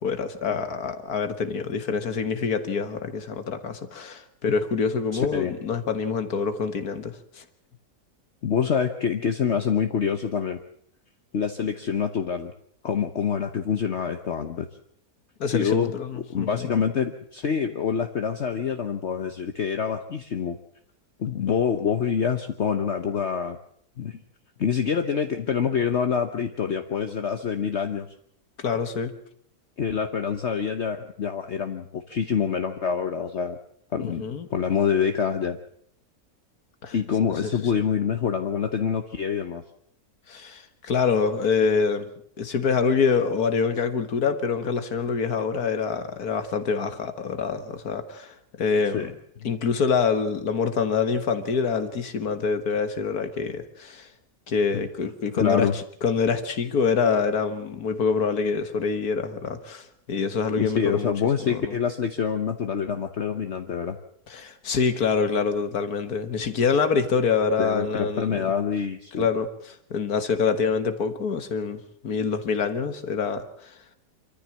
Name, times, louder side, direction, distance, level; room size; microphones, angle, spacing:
voice 1, 0.0-7.4 15.4-16.7 28.6-29.1 34.0-34.5 36.8-36.9 37.4-37.5 40.3-42.1 42.4-49.1 49.4-54.1 54.5-55.7 56.0-61.1 61.4-61.7 64.3-68.5 69.2-73.7, left 5 dB, 80° left, 2.1 m, -26 dB
voice 2, 5.1-5.5 8.4-10.6 11.3-12.5 12.8-14.7 15.5-15.9 16.3-20.6 21.2-23.6 24.0-24.2 24.6-28.1 29.8-33.6 33.9-35.6 36.9-39.6 48.9-49.1 54.7-54.8 55.4-55.7 60.6-64.0 67.6-69.3, left 7 dB, 50° left, 1.2 m, -26 dB
26.0 x 14.0 x 7.4 m
omnidirectional pair, 1.6 m